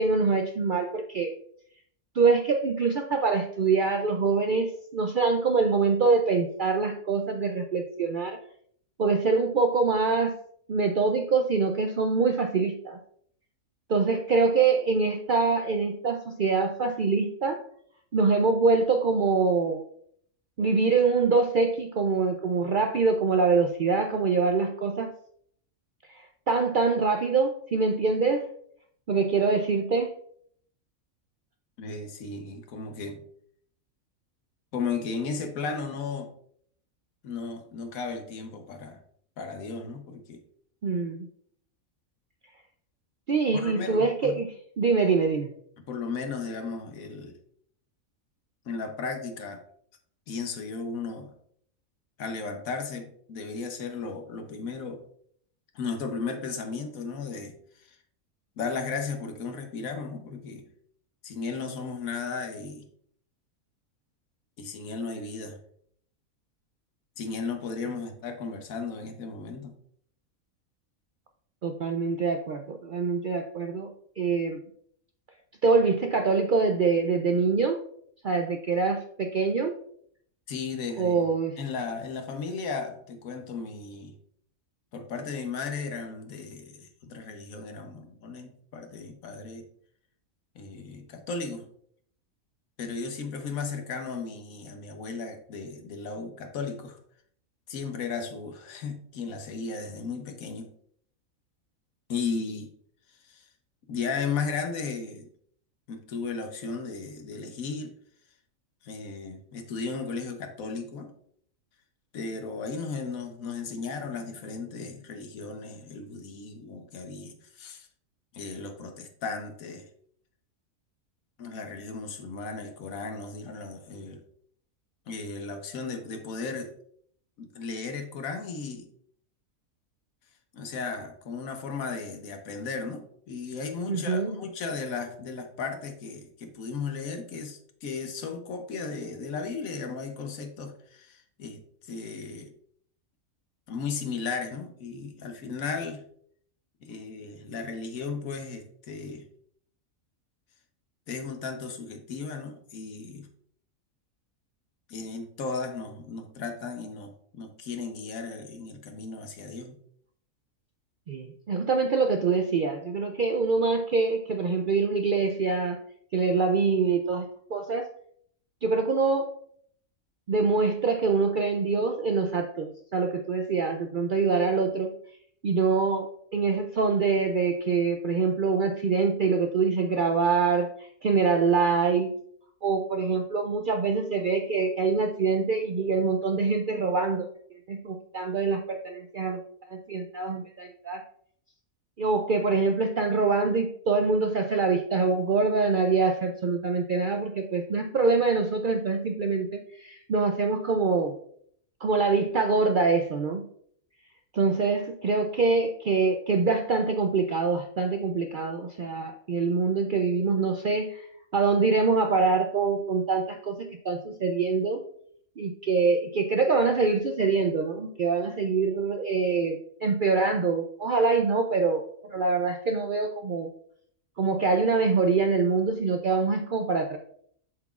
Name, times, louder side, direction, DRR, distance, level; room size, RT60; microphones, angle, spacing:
voice 1, 0.0-1.3 2.1-8.4 9.0-10.4 10.7-13.0 13.9-17.6 18.1-19.9 20.6-25.1 26.1-28.5 29.1-30.1 40.8-41.3 43.3-45.5 71.6-73.9 74.2-74.6 75.6-77.8 78.2-79.7 81.0-81.6 133.9-134.4 161.1-165.8 166.1-167.9 168.6-169.3 170.3-174.9 175.4-182.1 182.6-187.3 187.5-189.4 189.7-191.0 192.0-201.1 201.8-203.5 204.3-211.1 211.3-214.8 215.4-223.5 224.2-227.0, right 4 dB, 65° right, 4 dB, 0.5 m, -25 dB
voice 2, 31.8-33.2 34.7-36.3 37.2-39.0 39.4-40.4 43.5-44.4 45.9-47.4 48.6-49.6 50.3-51.3 52.2-55.0 55.7-58.0 58.6-60.7 61.2-62.8 64.6-65.6 67.2-69.7 80.5-81.3 81.6-84.1 84.9-89.7 90.5-91.7 92.8-97.0 97.7-100.7 102.1-102.7 103.2-103.5 103.9-105.3 105.9-107.9 108.8-111.1 112.1-117.9 118.3-119.9 121.4-124.2 125.1-126.7 127.4-128.9 130.5-142.5 143.7-146.0 146.8-149.3 151.1-153.3 154.9-159.8, left 4 dB, 80° left, 6 dB, 1.3 m, -35 dB
7.6 x 6.0 x 2.4 m, 0.64 s
omnidirectional pair, 1.4 m